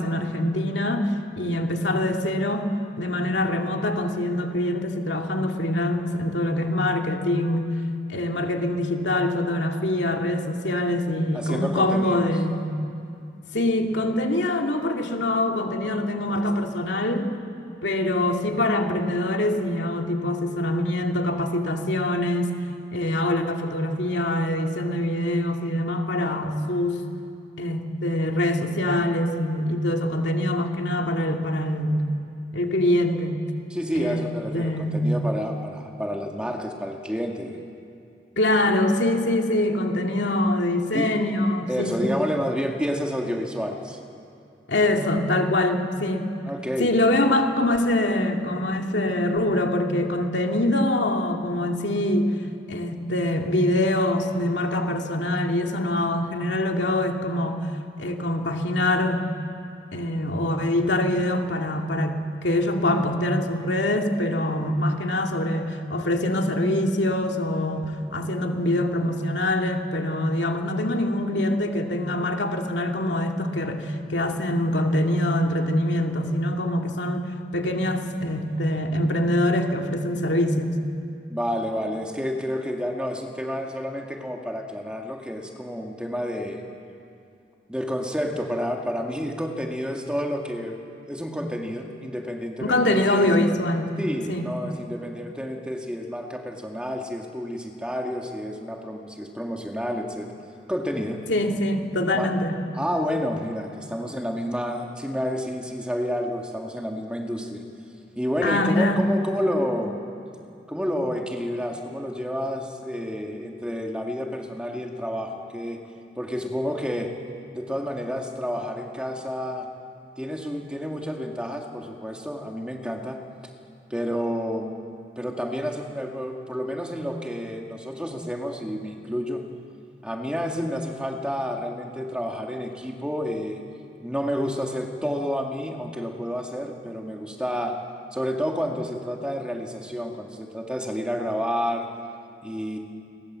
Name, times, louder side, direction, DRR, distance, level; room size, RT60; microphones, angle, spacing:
voice 1, 0.0-2.7 3.0-7.7 8.1-12.7 13.5-17.3 17.8-22.5 22.9-27.0 27.6-32.0 32.5-33.4 33.9-35.2 38.4-42.1 44.7-46.3 46.8-52.3 52.7-57.7 58.0-59.3 59.9-77.3 77.5-80.8 92.6-94.0 94.3-94.5 101.3-102.6 108.4-109.0, left 1 dB, 85° left, 3 dB, 2.4 m, -24 dB
voice 2, 11.3-12.2 33.7-37.6 40.9-41.1 41.7-44.0 46.5-46.9 81.3-86.6 87.7-93.3 94.0-100.3 100.7-101.2 102.1-102.3 102.7-107.6 108.2-110.0 110.7-115.8 116.2-117.1 117.5-119.7 120.2-123.2 123.9-124.8 125.2-129.4 130.0-133.6 134.0-137.8 138.1-141.9 142.4-142.8, equal, 5° right, 1 dB, 2.0 m, -29 dB
29.0 x 22.0 x 7.6 m, 2.5 s
head